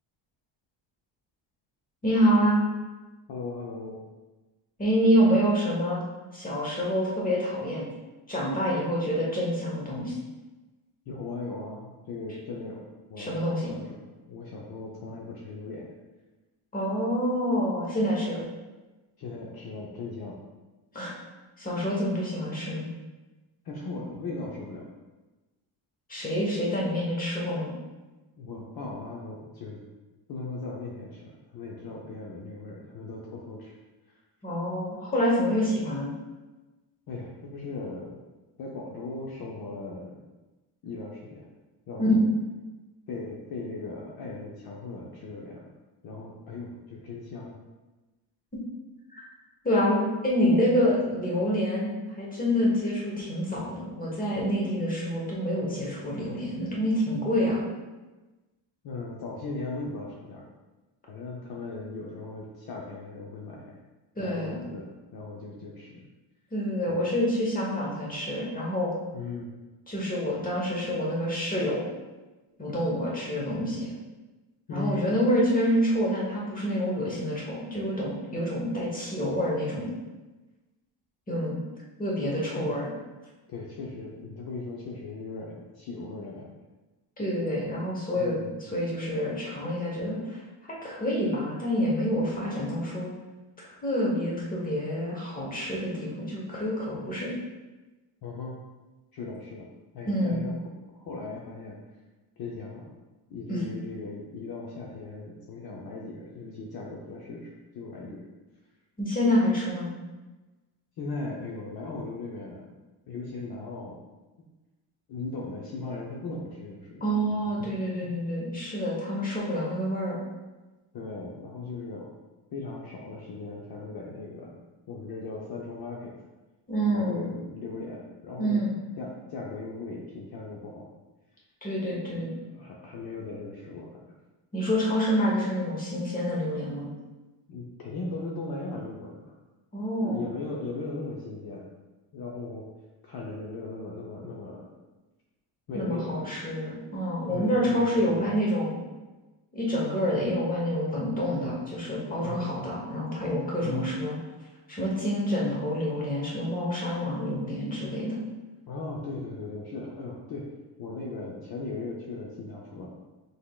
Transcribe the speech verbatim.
你好啊，h e l l o h e l l o 哎，你有没有什么小时候特别讨厌，长大以后觉得真香的东西？有啊有啊，这个是真的有。我什么东西？小时候，我小时候从来不吃榴莲，哦，现在吃。现在吃了真香，小时候怎么不喜欢吃呢？太臭了，味道受不了。谁谁在你面前吃过吗？我爸我妈都就是不能说在我面前吃啊，他们也知道我鼻子闻这个味儿，他们都偷偷吃。哦，后来怎么又喜欢了？哎呀，这不是在广州生活了一段时间，然后嗯，被被这个爱人强迫吃榴莲了，然后哎呦就真香啊。对啊，哎，你那个榴莲还真的接触挺早的。我在内地的时候都没有接触过榴莲，那东西挺贵啊。嗯，早些年我也不知道什么价格，反正他们有时候夏天的时候会买买好对，几个，然后就就吃。对对对，我是去香港才吃，然后嗯，就是我当时是我那个室友鼓动我吃这东西，然后我觉得那味儿虽然是臭，但它不是那种恶心的臭，就有种有种带汽油味儿那种，有种特别的臭味儿。对，确实，你这么一说，确实有点汽油味儿的感觉。对对对，然后所有嗯，所以就是尝了一下，觉得还可以吧，但也没有发展到说特别特别好吃的地步，就可有可无似的。嗯哼，是的，是的。哎，但嗯是后后来发现真香啊，以至于这个一到夏天总想买几个，尤其价格合适的时候就买几个。你现在还吃吗？现在，哎呦，来澳洲这边，尤其是南澳，你懂的，西方人他不怎么吃这个水果，然哦，对后对对对对，是的，他们受不了那个味儿。对，然后就是非常少的时间才会在那个我们这儿叫 Central Market 才会嗯有榴莲，然后嗯，价价格又贵，品相又不好，对对对，还还没有在这儿吃过，反正，你说超市卖的是那种新鲜的榴莲吗？嗯，肯定都是东南亚运过来的，也哦，没有也没有那么新鲜，然后看着也没有那么那么那么美那么好味的感觉。吃。嗯，我们这儿对对超市有卖对，那种一整个儿的，也有卖那种冷冻的，就是包装好的，然后它有各种什么什么金枕头榴莲、什么猫山王榴莲之类的。啊，对对对对，是，哎呦，对，我那个前几个月去了新加坡，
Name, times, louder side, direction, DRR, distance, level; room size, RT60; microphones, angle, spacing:
voice 1, 2.0-2.7 4.8-6.0 6.3-7.9 8.3-10.1 13.2-13.7 16.7-18.4 20.9-21.1 21.6-22.9 26.1-27.7 34.4-36.1 42.0-42.1 49.1-49.3 49.6-57.7 64.2-64.6 66.5-68.9 69.9-71.8 72.6-73.9 74.7-79.9 81.3-81.6 82.0-82.9 87.2-88.4 88.7-90.4 90.8-93.1 93.6-97.3 100.0-100.4 103.5-103.6 109.0-109.9 117.0-120.2 126.7-127.2 128.4-128.7 131.6-132.3 134.5-136.9 139.7-140.2 145.7-148.7 149.5-154.2 154.7-158.2, equal, 15° left, -4 dB, 1.0 m, -27 dB
voice 2, 3.3-4.0 11.1-12.8 13.1-14.0 14.3-15.9 19.2-20.4 23.6-24.8 28.4-29.8 30.3-33.7 34.1-34.2 37.1-38.2 38.6-40.2 40.8-41.5 41.9-42.2 43.1-45.7 46.0-47.6 58.8-60.4 61.1-63.8 64.2-66.0 66.9-67.1 69.1-69.5 74.7-75.1 82.5-82.7 83.5-86.6 88.2-88.6 98.2-98.6 99.1-99.7 99.9-101.8 102.4-102.9 103.3-108.3 111.0-112.7 113.1-114.0 115.1-117.0 117.5-117.6 120.9-122.1 122.5-126.1 126.9-128.7 129.0-130.9 132.1-132.3 132.5-133.9 137.5-139.3 140.0-141.6 142.1-142.7 143.0-144.7 145.7-146.4 147.3-148.2 152.2-152.6 153.6-153.9 158.7-160.5 160.8-162.9, left 3 dB, 50° left, -3 dB, 0.6 m, -38 dB
5.8 x 3.5 x 2.3 m, 1.2 s
cardioid pair, 165°, 49 cm